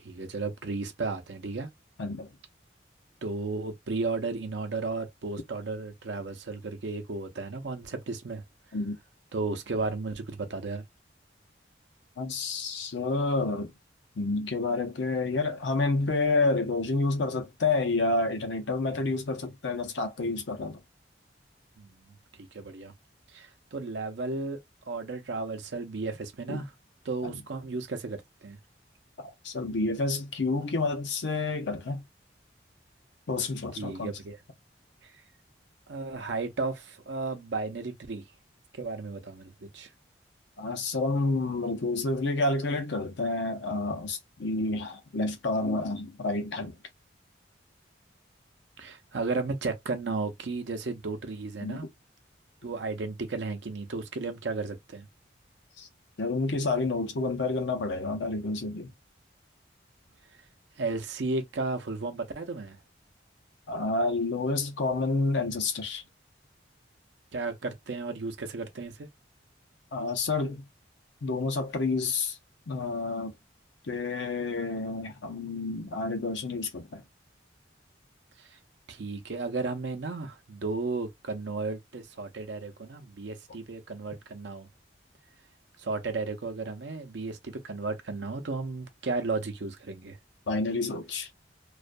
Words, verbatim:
ठीक है, चलो अब ट्रीज पे आते हैं। ठीक है, तो प्री ऑर्डर, इन ऑर्डर और पोस्ट ऑर्डर ट्रैवर्सल करके एक वो होता है ना कॉन्सेप्ट इसमें, तो उसके बारे में मुझे कुछ बता दो यार। बस अ, इनके बारे पे यार, हम इन पे रिकर्जन यूज कर सकते हैं या इटरेटिव मेथड यूज कर सकते हैं। मैं स्टार्ट का यूज कर रहा था। हम्म, ठीक है बढ़िया। तो लेवल ऑर्डर ट्रैवर्सल बीएफएस में ना, तो उसको हम यूज़ कैसे कर सकते हैं? Sir B F S Q की मदद से करते हैं। फर्स्ट एंड फर्स्ट ठीक है बढ़िया। हाइट ऑफ बाइनरी ट्री के बारे में बताओ मेरे को कुछ। हाँ सर, हम रिकर्सिवली कैलकुलेट करते हैं अ, उसकी लेफ्ट और राइट हैंड। अगर हमें चेक करना हो कि जैसे दो ट्रीज है ना, तो वो आइडेंटिकल हैं कि नहीं, तो उसके लिए हम क्या कर सकते हैं? जब उनकी सारी नोट्स को कंपेयर करना पड़ेगा रिकर्सिवली। एलसीए का फुल फॉर्म पता है तुम्हें? Lowest common ancestor. क्या करते हैं और यूज़ कैसे करते हैं इसे? सर दोनों सब ट्रीज पे हम रिकर्शन यूज करते हैं। ठीक है, अगर हमें ना दो कन्वर्ट सॉर्टेड एरे को ना बीएसटी पे कन्वर्ट करना हो, सॉर्टेड एरे को अगर हमें बीएसटी पे कन्वर्ट करना हो, तो हम क्या लॉजिक यूज़ करेंगे? Binary search.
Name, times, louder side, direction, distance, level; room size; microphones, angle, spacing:
voice 1, 0.0-1.7 3.2-8.4 9.3-10.8 21.8-22.9 23.3-24.6 24.9-26.7 27.0-28.6 33.8-34.4 35.0-35.1 35.9-38.2 38.7-39.9 48.8-51.9 52.6-55.1 60.8-62.8 67.3-69.1 78.4-78.6 78.9-84.7 85.8-90.2, right 3 dB, 70° right, 0.6 m, -34 dB
voice 2, 2.0-2.3 8.7-9.0 12.2-13.7 14.2-20.8 26.5-26.6 27.2-27.3 29.2-32.0 33.3-34.1 40.6-46.8 51.6-51.9 55.8-55.9 56.2-58.9 63.7-66.0 69.9-70.7 71.2-72.4 72.7-73.3 73.9-77.0 90.5-91.3, left 3 dB, 75° left, 0.7 m, -29 dB
2.4 x 2.2 x 2.4 m
head